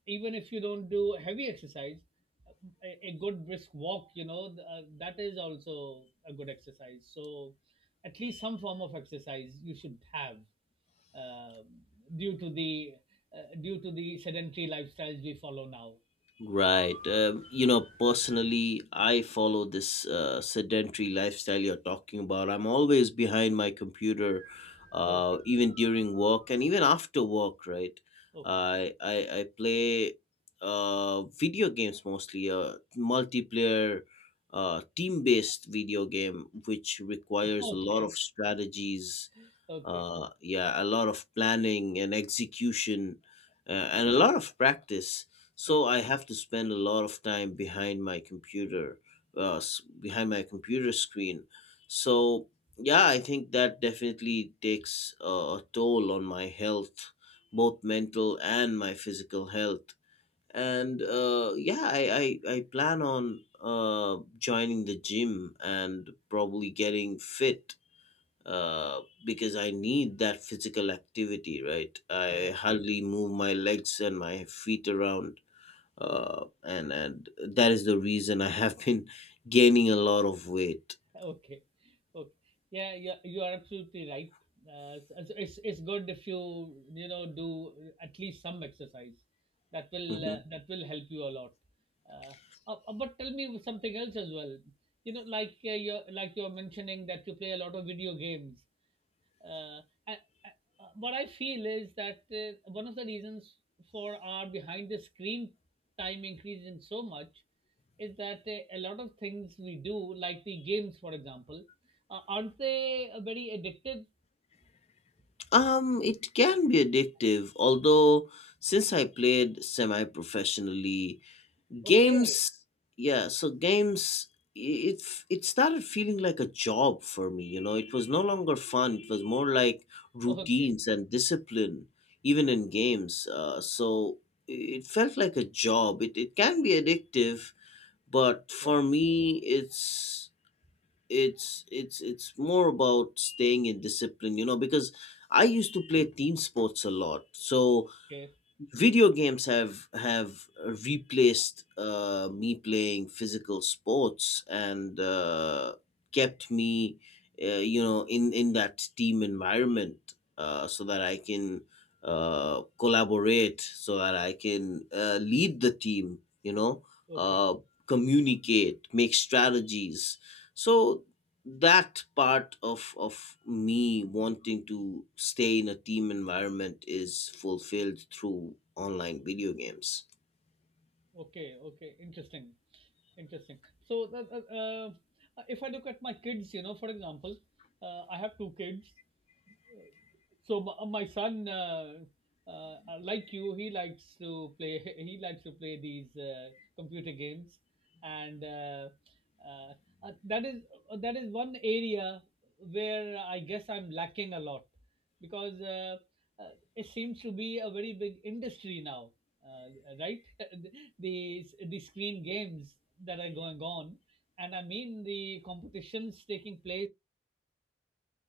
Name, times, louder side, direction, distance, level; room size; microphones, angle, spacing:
voice 1, 0.1-2.0 2.6-7.5 8.0-10.4 11.1-13.0 13.3-16.0 25.1-25.2 28.3-28.5 37.4-38.1 39.3-40.0 45.7-45.8 72.3-72.5 76.0-76.2 81.1-82.3 82.7-84.3 84.6-89.1 89.7-91.5 92.1-92.4 92.7-94.6 95.1-98.6 99.4-100.5 100.8-103.5 103.9-105.5 106.0-107.3 108.0-111.6 112.1-114.1 121.8-122.3 130.2-130.7 138.6-138.7 148.1-148.3 167.1-167.4 181.1-182.9 183.2-183.6 183.9-185.0 185.4-187.4 187.8-188.9 189.7-189.9 190.5-192.1 192.5-197.5 198.0-198.9 199.4-199.7 200.0-202.2 202.6-204.6 205.2-206.0 206.4-209.1 209.4-212.7 213.0-214.0 214.4-216.9, right 2 dB, 30° right, 0.5 m, -39 dB
voice 2, 16.4-27.9 28.4-30.1 30.6-34.0 34.5-39.3 39.8-43.1 43.7-45.2 45.6-48.9 49.4-51.4 51.9-52.4 52.8-57.1 57.5-59.8 60.5-66.0 66.3-67.6 68.5-75.3 76.0-80.8 90.1-90.4 115.5-121.2 121.7-122.5 123.0-124.2 124.6-131.8 132.2-134.2 134.5-137.5 138.1-140.3 141.1-148.0 148.7-151.5 151.8-155.8 156.1-157.0 157.4-160.0 160.4-161.6 162.0-166.2 166.4-166.8 167.2-167.6 167.9-171.0 171.5-180.0, left 3 dB, 35° left, 0.4 m, -29 dB
sound 1, 16.5-18.5 24.2-26.9, right 1 dB, 50° right, 1.2 m, -50 dB
4.1 x 3.0 x 2.4 m
head